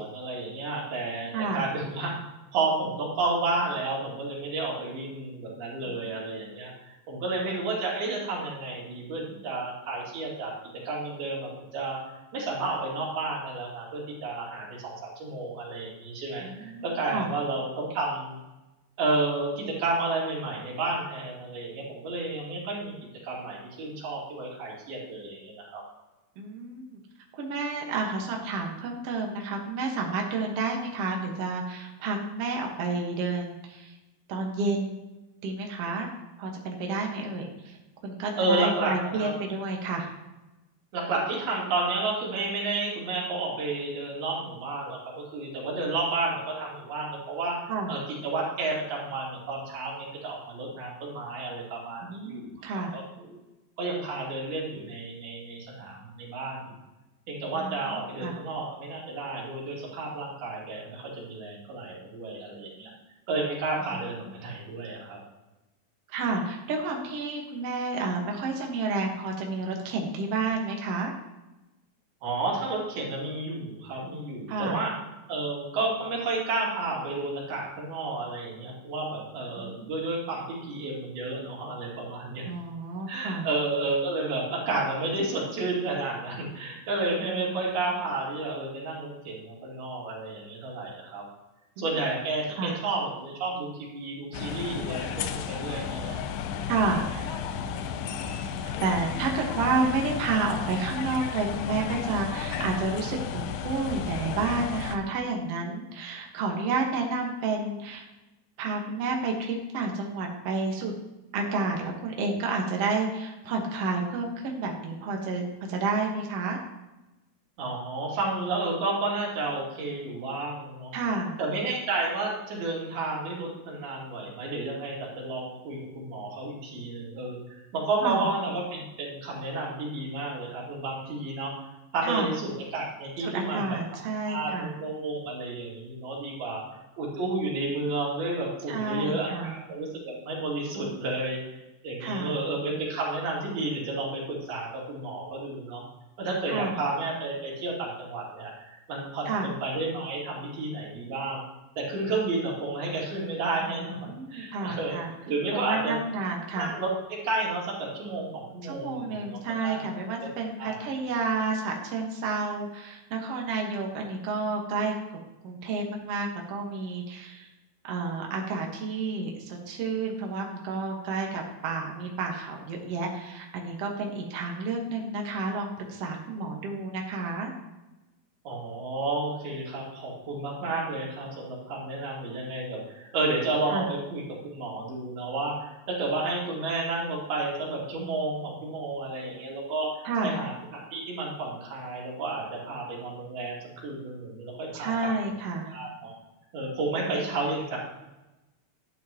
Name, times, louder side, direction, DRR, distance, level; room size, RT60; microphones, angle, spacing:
voice 1, 0.0-2.2 2.5-10.5 10.9-12.0 12.3-18.3 19.0-22.9 23.2-25.8 38.4-39.3 40.9-53.3 53.8-56.7 57.3-62.9 63.3-65.2 72.2-74.9 75.3-82.5 83.1-91.3 91.8-96.2 117.6-120.9 121.4-131.5 131.9-133.8 134.2-136.6 137.0-141.4 141.8-145.8 146.2-151.4 151.8-154.0 154.3-155.0 155.3-156.0 156.6-159.8 160.2-160.3 160.6-160.8 178.4-195.1 195.7-196.1 196.5-197.8, right 2 dB, 85° right, -4 dB, 4.4 m, -31 dB
voice 2, 1.3-1.7 5.9-6.2 16.4-17.3 26.4-27.0 27.3-33.9 34.3-35.0 35.4-36.1 36.4-37.8 38.0-40.1 47.7-47.9 52.0-52.9 57.5-58.4 63.9-64.3 66.1-71.1 74.5-74.8 79.6-79.9 82.5-83.5 87.5-87.6 91.8-91.9 92.6-92.8 96.7-97.4 97.6-97.8 98.8-108.0 108.6-110.9 111.3-116.6 120.9-121.4 128.0-128.3 132.0-132.3 133.2-134.7 138.7-139.6 142.0-142.4 146.5-146.8 149.3-149.5 154.0-155.1 155.5-156.7 158.6-165.2 165.4-167.5 167.8-177.5 183.7-183.9 190.0-190.4 194.7-195.7, right 3 dB, 55° right, 0 dB, 2.0 m, -30 dB
sound 1, 94.3-105.0, left 7 dB, 80° left, 2.3 m, -33 dB
11.5 x 9.4 x 3.0 m, 1.0 s
omnidirectional pair, 4.2 m